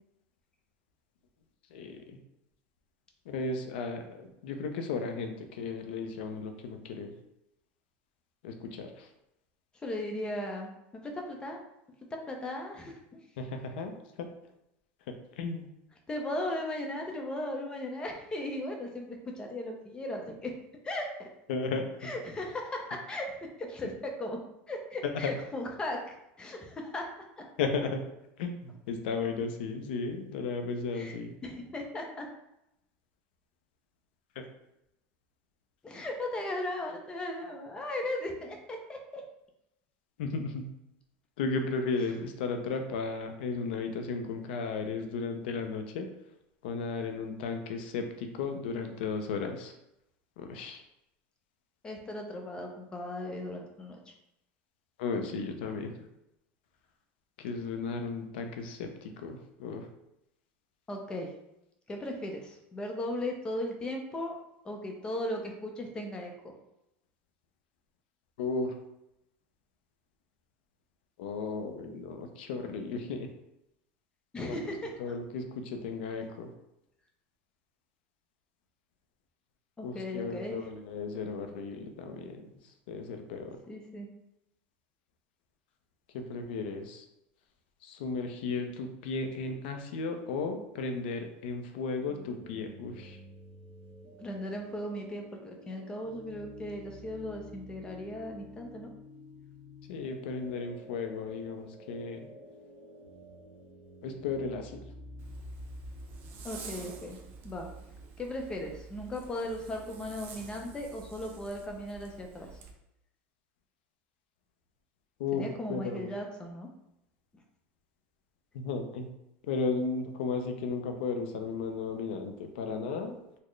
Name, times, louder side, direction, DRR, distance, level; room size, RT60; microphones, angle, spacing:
voice 1, 1.7-2.2 3.3-7.1 8.4-9.1 13.4-14.3 15.1-15.6 21.5-22.1 25.2-25.3 27.6-28.0 28.4-31.4 34.4-34.5 40.2-40.6 41.4-46.1 46.6-49.7 50.4-50.8 55.0-55.9 57.4-59.9 68.4-68.7 71.2-73.3 74.4-74.6 75.0-76.5 79.8-82.4 82.9-83.6 86.1-87.0 87.8-93.2 99.9-102.3 104.0-104.8 115.2-116.1 118.5-119.1 119.4-123.2, left 4 dB, 90° left, 5 dB, 0.5 m, -35 dB
voice 2, 9.8-11.6 12.1-13.0 16.1-20.5 20.8-21.3 22.0-23.3 23.6-24.4 24.7-27.1 30.9-31.2 31.4-32.3 35.8-39.2 51.8-54.1 60.9-61.3 61.9-64.4 64.6-66.3 74.3-75.1 79.8-80.6 83.7-84.1 94.2-98.9 106.4-107.2 107.4-107.7 108.2-112.5 115.3-116.7, left 1 dB, 15° left, 2 dB, 0.5 m, -37 dB
Slow Spooky Synth, 92.0-108.0, left 1 dB, 5° right, 1.1 m, -50 dB
Zipper (clothing), 105.2-112.7, right 5 dB, 40° right, 0.5 m, -48 dB
4.0 x 2.1 x 3.1 m, 0.86 s
supercardioid pair, 145°, 5 cm